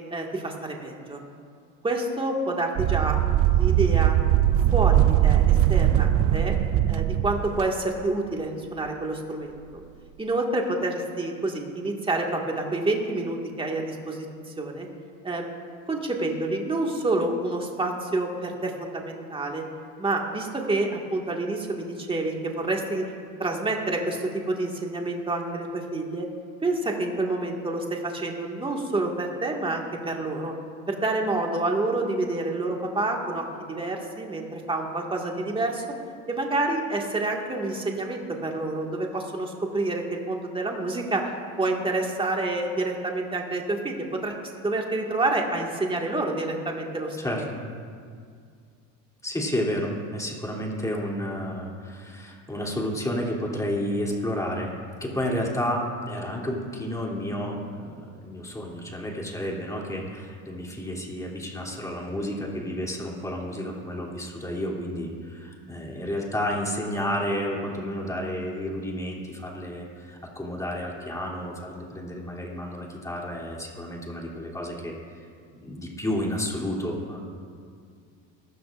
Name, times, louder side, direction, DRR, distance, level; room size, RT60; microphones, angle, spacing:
voice 1, 0.1-1.2 1.8-4.2 4.7-6.5 6.9-9.8 10.2-14.9 15.2-15.4 15.9-19.6 20.0-23.1 23.4-26.3 26.6-30.5 30.9-35.8 36.3-41.3 41.6-47.2, right 2 dB, 15° right, 1 dB, 1.9 m, -28 dB
sound 1, 2.8-7.7, right 12 dB, 40° right, 0.4 m, -20 dB
voice 2, 47.2-47.6 49.2-54.7 55.0-74.9 75.6-77.2, equal, 10° left, -2 dB, 3.0 m, -31 dB
23.5 x 13.0 x 2.5 m, 2.2 s
supercardioid pair, 105°, 38 cm